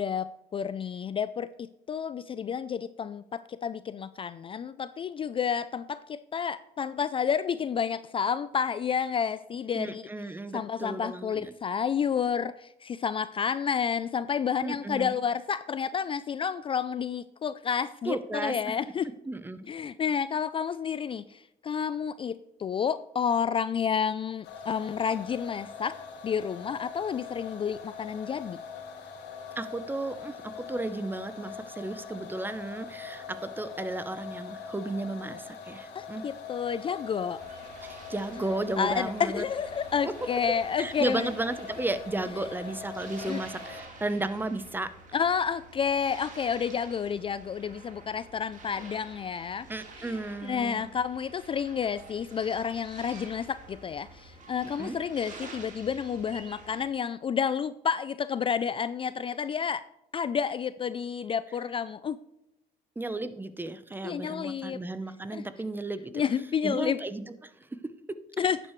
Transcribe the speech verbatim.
Dapur nih, dapur itu bisa dibilang jadi tempat kita bikin makanan, tapi juga tempat kita tanpa sadar bikin banyak sampah, iya nggak sih? Dari Mhm, betul sampah-sampah kulit banget. sayur, sisa makanan, sampai bahan yang Mhm. kadaluarsa ternyata masih nongkrong di kulkas gitu Kulkas, ya. mhm. Nah, kalau kamu sendiri nih, kamu itu orang yang, mmm, rajin masak di rumah atau lebih sering beli makanan jadi? Aku tuh, mmm, aku tuh rajin banget masak serius, kebetulan aku tuh adalah orang yang hobinya memasak ya, Oh mmm. gitu, jago? Jago, jago Ad banget. oke oke. Nggak banget banget sih, tapi ya jagolah, bisa kalau disuruh Mmm. masak rendang mah bisa. Oh oke oke, udah jago udah jago, udah bisa buka restoran Padang ya. Nah, Mhm. kamu itu sering nggak sih sebagai orang yang rajin masak gitu ya, eee, kamu Mhm. sering nggak sih tiba-tiba nemu bahan makanan yang udah lupa gitu keberadaannya, ternyata dia ada gitu di dapur kamu? Uh. Nyelip gitu ya, kayak Iya barang makan nyelip. bahan makanan tapi nyelip gitu, Nyelip bingung nyelip. kayak gitu mah.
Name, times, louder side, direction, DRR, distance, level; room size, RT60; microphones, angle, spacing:
voice 1, 0.0-10.1 10.5-19.1 19.7-26.0 26.2-28.6 35.9-37.4 38.8-41.3 43.3-43.4 45.1-49.7 50.0-50.2 50.4-59.8 60.1-62.2 64.0-64.8 65.3-65.4 66.1-67.0 68.4-68.6, left 7 dB, 30° left, 15 dB, 0.4 m, -30 dB
voice 2, 9.7-11.5 14.6-15.1 18.0-18.6 19.3-19.6 29.6-36.2 37.8-39.4 40.0-40.1 40.8-44.9 49.7-50.9 54.8-55.0 63.0-66.2 66.6-67.5 67.8-68.2, right 2 dB, 10° right, 13 dB, 0.7 m, -34 dB
sound 1, 24.4-43.8, left 6 dB, 85° left, 2.2 m, -43 dB
sound 2, 37.4-56.8, right 3 dB, 50° right, 2.9 m, -49 dB
11.0 x 8.9 x 3.1 m, 0.86 s
cardioid pair, 110°, 17 cm